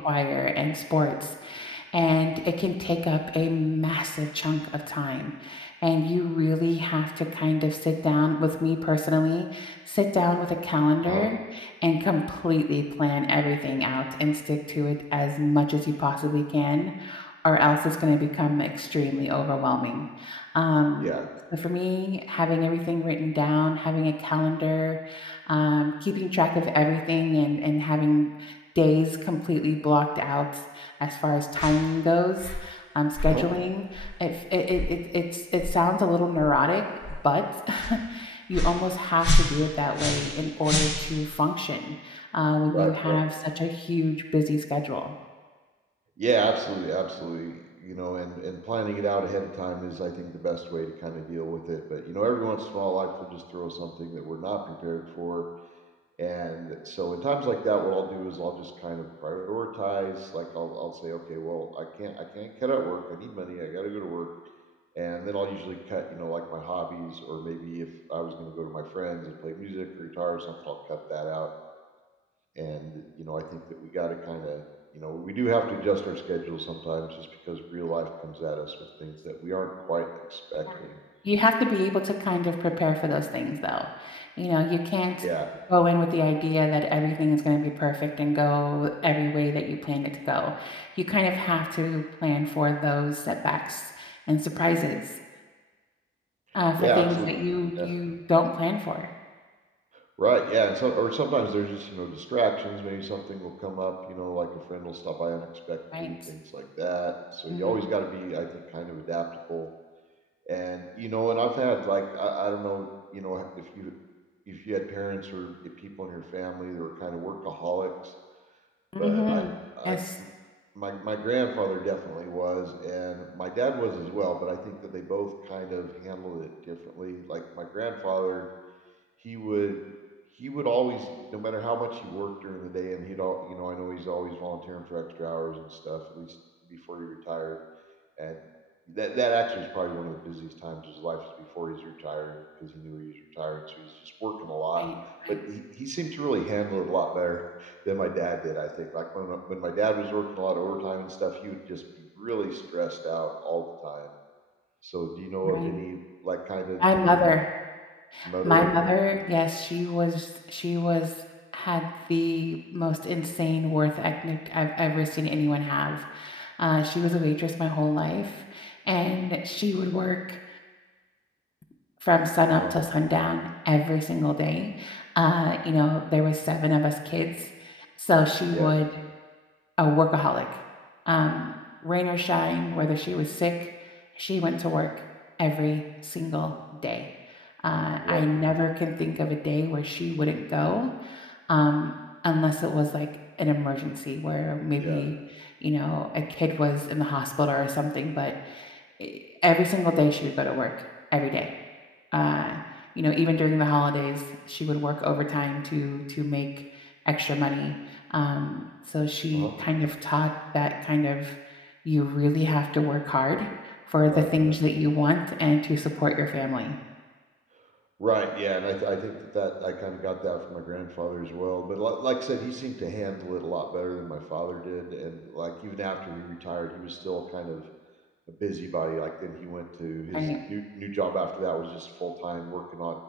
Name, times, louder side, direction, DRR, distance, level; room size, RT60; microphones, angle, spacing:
voice 1, 0.0-21.1 21.5-36.8 37.2-43.3 43.6-45.2 80.7-80.8 81.2-85.3 85.7-95.0 96.5-99.1 105.9-106.1 107.5-107.8 118.9-119.5 119.8-120.1 144.8-144.9 145.2-145.4 155.4-155.7 156.8-157.5 158.1-161.2 161.5-170.6 172.0-178.9 179.8-180.6 181.1-181.5 181.8-184.9 185.4-186.5 186.8-191.9 192.2-193.1 193.4-199.1 199.4-200.9 201.1-201.5 202.1-202.6 203.0-206.5 206.7-216.8 230.1-230.4, left 2 dB, 25° left, 5 dB, 0.4 m, -26 dB
sound 1, 31.6-31.8 32.4-32.6 33.2-33.4 33.9-34.1 34.7-34.9 35.6-35.7 36.4-36.5 37.0-37.2 37.8-38.0 38.5-38.8 39.2-40.4 40.6-41.3, left 1 dB, 65° left, 0.9 m, -25 dB
voice 2, 42.7-43.2 46.2-55.5 56.2-64.3 65.0-71.5 72.6-74.6 74.9-81.0 85.2-85.5 96.8-97.3 97.8-97.9 99.9-109.2 109.5-109.7 110.5-113.4 113.7-113.9 114.5-115.6 115.8-118.1 119.0-119.4 119.8-120.0 120.8-128.5 129.2-129.8 130.4-136.3 136.7-137.6 138.2-138.4 138.9-141.2 141.5-154.1 154.8-157.1 158.2-158.7 172.5-172.7 178.5-178.7 188.0-188.2 194.8-195.1 209.3-209.5 214.1-214.6 218.0-227.6 228.4-233.0, right 4 dB, 35° right, 6 dB, 0.5 m, -31 dB
8.4 x 4.1 x 3.5 m, 1.4 s
wide cardioid pair, 105°, 20 cm